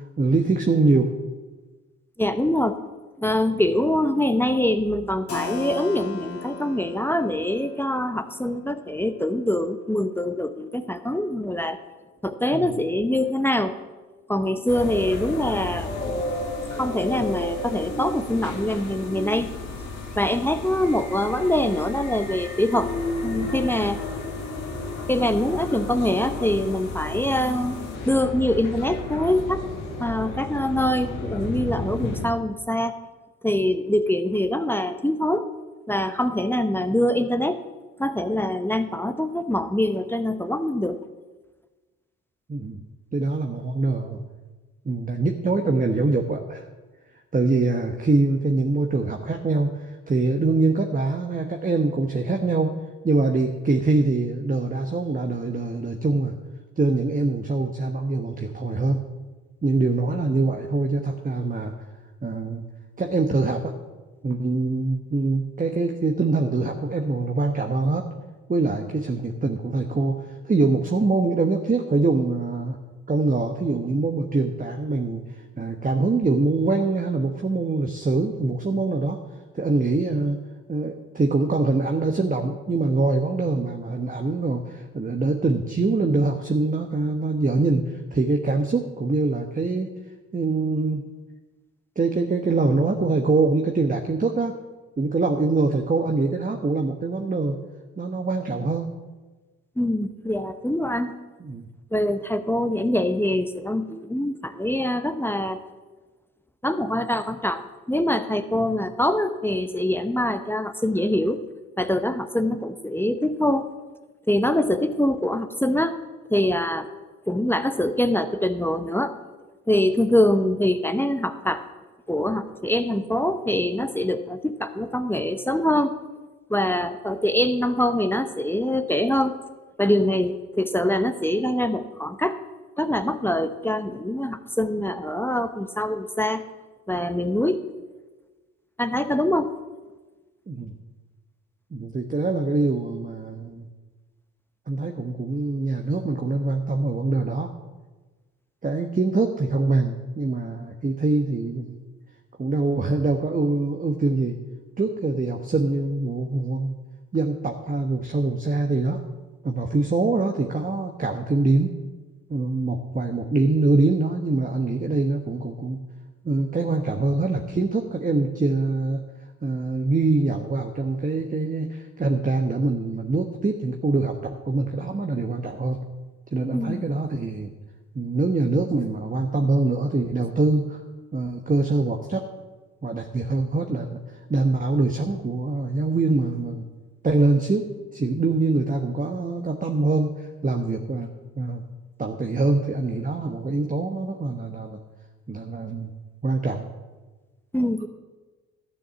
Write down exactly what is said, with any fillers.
lý thuyết suông nhiều. Dạ đúng rồi. À, kiểu ngày nay thì mình còn phải ứng dụng những cái công nghệ đó để cho học sinh có thể tưởng tượng, mường tượng được những cái phản ứng rồi là thực tế nó sẽ như thế nào. Còn ngày xưa thì đúng là không thể nào mà có thể tốt và sinh động như ngày, ngày nay. Và em thấy có một uh, vấn đề nữa đó là về kỹ thuật. Khi mà khi mà muốn áp dụng công nghệ á, thì mình phải uh, đưa nhiều internet tới các uh, các nơi như là ở vùng sâu vùng xa, thì điều kiện thì rất là thiếu thốn và không thể nào mà đưa internet có thể là lan tỏa tới hết mọi miền ở trên tổ quốc được. Ừ, cái đó là một vấn đề đang nhức nhối trong ngành giáo dục ạ. Tại vì khi cái những môi trường học khác nhau thì đương nhiên kết quả các em cũng sẽ khác nhau, nhưng mà đi kỳ thi thì đời đa số cũng đã đời đời đời chung à, cho nên những em vùng sâu vùng xa bao giờ còn thiệt thòi hơn. Nhưng điều nói là như vậy thôi, chứ thật ra mà à, các em tự học á, cái, cái cái tinh thần tự học của em còn là quan trọng hơn hết, với lại cái sự nhiệt tình của thầy cô. Ví dụ một số môn đâu nhất thiết phải dùng uh, công nghệ, ví dụ những môn mà truyền tảng mình uh, cảm hứng, ví dụ môn văn hay là một số môn lịch sử, một số môn nào đó thì anh nghĩ uh, uh, thì cũng cần hình ảnh để sinh động, nhưng mà ngoài vấn đề mà, mà hình ảnh rồi để trình chiếu lên để học sinh nó nó dễ nhìn, thì cái cảm xúc cũng như là cái um, cái cái cái cái lời nói của thầy cô, như cái truyền đạt kiến thức á, những cái lòng yêu nghề thầy cô, anh nghĩ cái đó cũng là một cái vấn đề nó nó quan trọng hơn. Ừ, dạ đúng rồi anh. Ừ. Về thầy cô giảng dạy thì sự đông cũng phải rất là đóng một vai trò quan trọng. Nếu mà thầy cô là tốt thì sẽ giảng bài cho học sinh dễ hiểu, và từ đó học sinh nó cũng sẽ tiếp thu. Thì nói về sự tiếp thu của học sinh á, thì cũng lại có sự chênh lệch về trình độ nữa. Thì thường thường thì khả năng học tập của học trẻ em thành phố thì nó sẽ được tiếp cận với công nghệ sớm hơn, và ở trẻ em nông thôn thì nó sẽ trễ hơn, và điều này thực sự là nó sẽ gây ra một khoảng cách rất là bất lợi cho những học sinh ở vùng sâu vùng xa và miền núi. Anh thấy có đúng không? Ừ. Thì cái đó là cái điều mà anh thấy cũng cũng nhà nước mình cũng nên quan tâm vào vấn đề đó. Cái kiến thức thì không bằng, nhưng mà khi thi thì cũng đâu đâu có ưu ưu tiên gì. Trước thì học sinh như vùng dân tộc hay vùng sâu vùng xa thì đó, vào phiếu số đó thì có cộng thêm điểm, một vài một điểm nửa điểm đó, nhưng mà anh nghĩ cái đây nó cũng cũng cũng cái quan trọng hơn hết là kiến thức các em chưa, uh, ghi nhận vào trong cái cái cái hành trang để mình mình bước tiếp những cái con đường học tập của mình, cái đó mới là điều quan trọng hơn. Cho nên anh thấy cái đó thì nếu nhà nước mình mà quan tâm hơn nữa thì đầu tư uh, cơ sở vật chất, và đặc biệt hơn hết là đảm bảo đời sống của giáo viên mà, mà tăng lên xíu, thì đương nhiên người ta cũng có, có tâm hơn, làm việc và, và tận tụy hơn, thì anh nghĩ đó là một cái yếu tố nó rất là là, là, là, là quan trọng. Ừ.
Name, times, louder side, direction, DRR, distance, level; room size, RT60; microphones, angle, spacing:
voice 1, 0.2-1.1 12.5-12.7 42.5-42.8 43.1-44.2 44.8-46.6 47.3-52.7 53.0-56.4 56.8-59.1 59.6-61.7 62.2-62.6 63.0-63.7 64.2-68.1 68.5-72.8 73.1-75.2 75.6-79.2 79.5-89.9 90.3-91.0 92.0-94.5 95.0-97.6 98.0-98.9 101.4-101.7 108.6-108.7 140.5-140.7 141.7-143.7 144.7-147.5 148.6-151.8 152.4-154.4 154.8-156.8 157.1-159.0 159.4-161.7 162.3-165.8 166.2-169.1 169.4-174.2 174.4-175.8 176.3-177.5 177.9-180.8 181.1-182.3 182.8-184.0 184.3-186.6 187.0-191.1 191.4-191.6 192.0-194.8 195.3-195.9 196.2-196.7, right 3 dB, 25° right, 4 dB, 1.1 m, -24 dB
voice 2, 2.2-2.8 3.2-11.8 12.2-13.7 14.3-16.2 16.7-19.5 20.1-22.9 23.2-24.0 25.1-27.8 28.0-29.6 30.0-33.0 33.4-35.5 35.9-37.6 38.0-41.0 99.8-101.2 101.9-105.6 106.6-111.4 111.8-113.7 114.3-116.0 116.3-116.9 117.3-119.1 119.7-121.6 122.1-125.9 126.5-129.3 129.8-132.4 132.8-136.4 136.9-137.6 138.8-139.5 176.5-176.9 197.5-197.9, left 1 dB, 5° left, 9 dB, 0.9 m, -24 dB
Keyboard (musical), 5.3-10.8, left 6 dB, 45° left, 1.9 m, -38 dB
sound 1, 14.7-32.3, left 3 dB, 85° left, 2.0 m, -33 dB
sound 2, 15.9-24.8, equal, 25° left, 2.4 m, -35 dB
12.0 x 7.1 x 7.0 m, 1.3 s
supercardioid pair, 55°, 32 cm